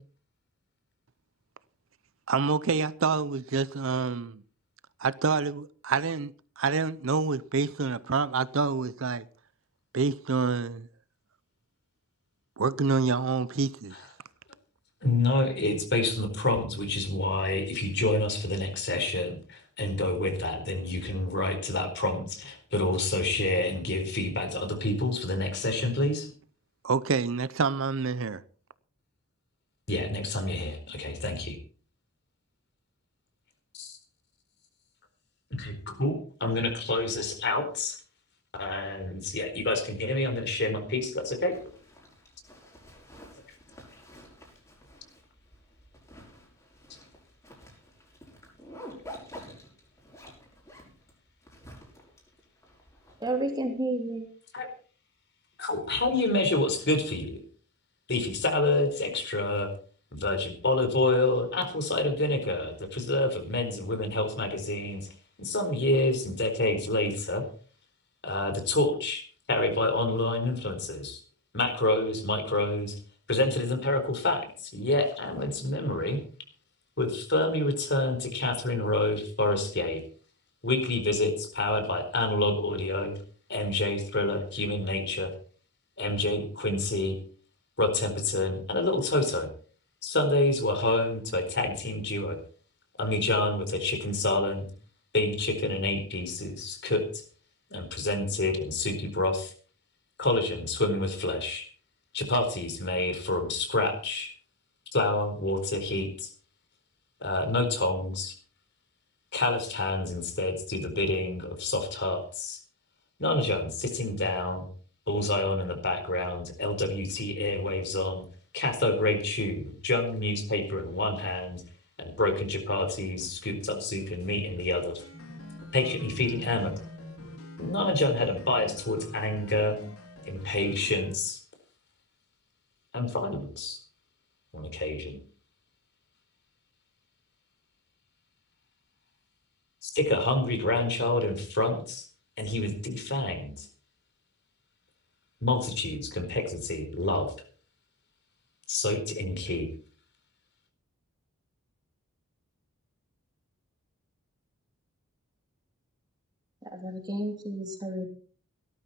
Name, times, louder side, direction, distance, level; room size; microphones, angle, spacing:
voice 1, 2.3-4.4 5.0-6.3 6.6-9.2 9.9-10.9 12.6-13.9 26.8-28.4, right 4 dB, 60° right, 0.6 m, -27 dB
voice 2, 15.0-26.3 29.9-31.6 33.7-34.0 35.5-38.0 38.6-41.6 43.5-43.6 54.5-54.7 55.6-57.4 58.1-59.7 60.1-65.1 65.4-67.4 68.2-69.2 69.5-71.2 71.5-73.0 73.3-76.2 77.0-80.0 80.6-83.1 83.5-85.3 86.0-87.2 87.8-89.5 90.0-92.4 93.0-94.7 95.1-97.2 97.7-99.5 100.2-101.7 102.1-104.3 104.9-106.3 107.2-108.3 109.3-112.6 113.2-114.7 115.1-118.2 118.5-121.6 122.0-125.0 125.7-126.7 127.6-129.8 130.2-131.4 132.9-133.8 134.5-135.2 139.8-142.0 142.4-143.7 145.4-147.3 148.7-149.7, left 2 dB, 50° left, 4.4 m, -28 dB
Zipper (clothing), 41.2-53.7, equal, 15° left, 5.5 m, -50 dB
voice 3, 53.2-54.3 156.6-158.0, right 1 dB, 20° right, 3.3 m, -31 dB
sound 1, 123.0-123.7 124.0-131.2, left 1 dB, 80° left, 3.6 m, -48 dB
sound 2, 125.1-129.0, left 1 dB, ahead, 4.7 m, -46 dB
18.0 x 13.0 x 4.4 m
head